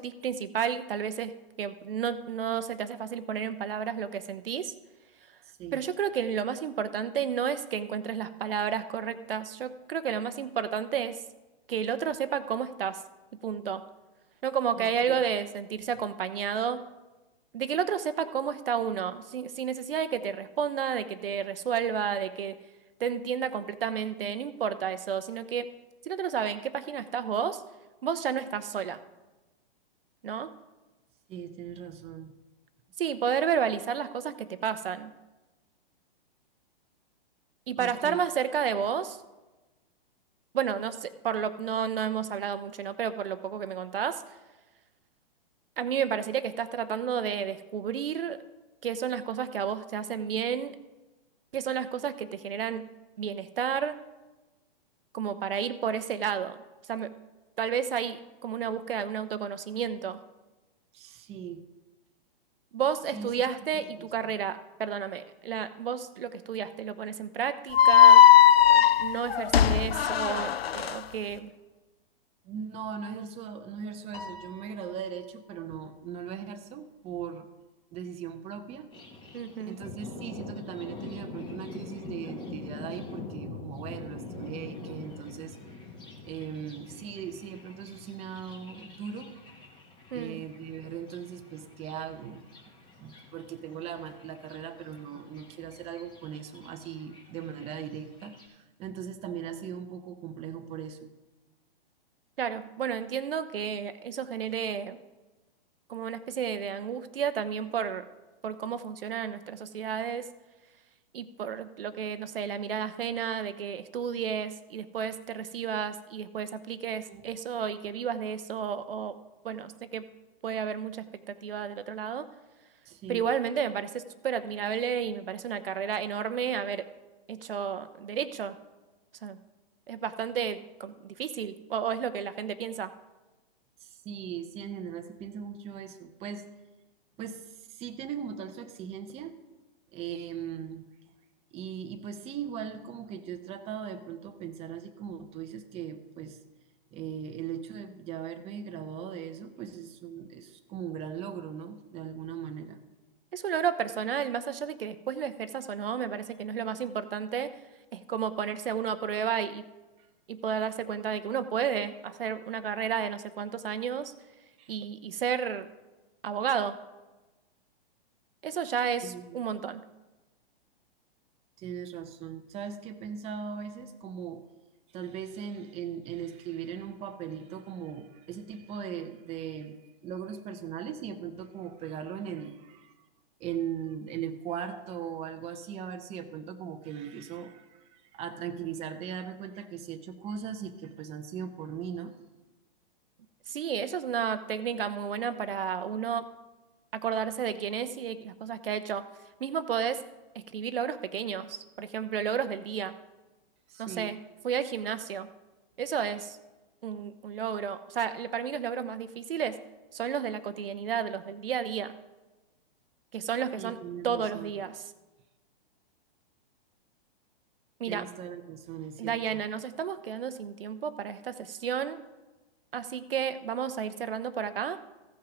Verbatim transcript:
tip principal tal vez es que no, no se te hace fácil poner en palabras lo que sentís, sí. Pero yo creo que lo más importante no es que encuentres las palabras correctas, yo creo que lo más importante es que el otro sepa cómo estás, y punto. No como que hay algo de sentirse acompañado, de que el otro sepa cómo está uno, sin, sin necesidad de que te responda, de que te resuelva, de que te entienda completamente, no importa eso, sino que si el otro sabe en qué página estás vos, vos ya no estás sola, ¿no? Sí, tienes razón. Sí, poder verbalizar las cosas que te pasan. Y para estar más cerca de vos, bueno, no sé, por lo, no, no hemos hablado mucho, ¿no? Pero por lo poco que me contás, a mí me parecería que estás tratando de descubrir qué son las cosas que a vos te hacen bien, qué son las cosas que te generan bienestar, como para ir por ese lado. O sea, me, tal vez hay como una búsqueda de un autoconocimiento. Sí. Vos estudiaste y tu carrera, perdóname, la, vos lo que estudiaste, ¿lo pones en práctica? ¿No ejerces eso? ¿Qué? No, no ejerzo, no ejerzo eso. Yo me gradué de Derecho, pero no, no lo ejerzo por decisión propia. Uh-huh. Entonces sí, siento que también he tenido de pronto una crisis de identidad ahí porque como bueno, lo estudié, que entonces eh, sí, sí, de pronto eso sí me ha dado duro. Eh, de ver entonces pues qué hago, porque tengo la, la carrera pero no, no quiero hacer algo con eso así de manera directa, entonces también ha sido un poco complejo por eso. Claro, bueno, entiendo que eso genere como una especie de, de angustia también por, por cómo funcionan nuestras sociedades y por lo que, no sé, la mirada ajena de que estudies y después te recibas y después apliques eso y que vivas de eso, o bueno, sé que puede haber mucha expectativa del otro lado, sí. Pero igualmente me parece súper admirable y me parece una carrera enorme haber hecho Derecho. O sea, es bastante difícil, o, o es lo que la gente piensa. Sí, sí, en general se piensa mucho eso. Pues, pues sí tiene como tal su exigencia, eh, y, y pues sí, igual como que yo he tratado de pronto pensar así como tú dices que pues Eh, el hecho de ya haberme graduado de eso, pues es, un, es como un gran logro, ¿no? De alguna manera. Es un logro personal, más allá de que después lo ejerzas o no, me parece que no es lo más importante, es como ponerse a uno a prueba y, y poder darse cuenta de que uno puede hacer una carrera de no sé cuántos años y, y ser abogado. Eso ya es un montón. Tienes razón. ¿Sabes qué he pensado a veces? Como tal vez en, en, en escribir en un papelito como ese tipo de, de logros personales y de pronto como pegarlo en el, en, en el cuarto o algo así, a ver si de pronto como que me empiezo a tranquilizar de darme cuenta que sí he hecho cosas y que pues han sido por mí, ¿no? Sí, eso es una técnica muy buena para uno acordarse de quién es y de las cosas que ha hecho. Mismo podés escribir logros pequeños, por ejemplo, logros del día. No sí. sé, fui al gimnasio. Eso es un, un logro. O sea, para mí los logros más difíciles son los de la cotidianidad, los del día a día, que son los que son sí, todos sí. los días. Mira, Diana, nos estamos quedando sin tiempo para esta sesión, así que vamos a ir cerrando por acá.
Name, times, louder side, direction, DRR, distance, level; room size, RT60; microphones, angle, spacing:
voice 1, 0.0-4.7 5.7-11.2 11.7-13.0 13.4-13.8 14.4-16.8 17.5-22.6 23.0-25.7 26.1-27.6 28.0-29.0 30.2-30.5 33.0-35.1 37.7-39.2 40.5-44.2 45.8-48.4 48.8-50.8 51.5-52.9 53.2-54.0 55.1-56.6 56.9-57.2 57.6-60.2 62.7-68.2 68.7-71.5 79.3-79.8 90.1-90.4 102.4-105.0 105.9-108.0 108.4-110.2 111.1-119.2 119.4-120.0 120.4-122.3 123.1-126.9 127.3-128.6 129.2-129.4 129.9-132.9 153.3-157.5 157.9-159.6 160.3-164.1 164.7-165.7 166.2-166.8 168.4-169.8 193.5-196.2 197.0-199.0 199.4-200.0 200.3-202.9 203.8-204.2 204.4-205.3 205.8-206.4 206.8-209.6 209.9-211.9 213.1-213.8 214.0-214.8 217.8-218.0 219.0-222.0 222.7-224.8, right 8 dB, 70° right, 11 dB, 0.8 m, -31 dB
voice 2, 5.5-5.8 14.7-15.2 31.3-32.3 37.8-38.2 60.9-61.6 63.1-63.5 63.7-64.4 72.4-77.5 77.9-78.9 79.7-85.6 86.2-89.4 90.1-92.4 93.0-101.1 117.1-117.3 122.9-123.3 133.8-136.5 137.2-139.4 139.9-140.9 141.5-146.4 146.9-152.8 160.0-160.1 164.6-164.7 169.0-169.4 171.6-174.5 174.9-179.8 180.0-182.9 183.4-192.1 203.7-204.1 213.6-214.5 217.9-219.4, right 8 dB, 20° right, 6 dB, 0.8 m, -39 dB
sound 1, 67.7-70.9, left 9 dB, 90° left, 0.5 m, -17 dB
Piano, 74.1-75.7, left 1 dB, 60° left, 2.4 m, -46 dB
Thunder, 78.9-98.5, left 3 dB, 15° left, 1.8 m, -45 dB
15.0 x 5.7 x 5.0 m, 1.1 s
hypercardioid pair, 125°, 30 cm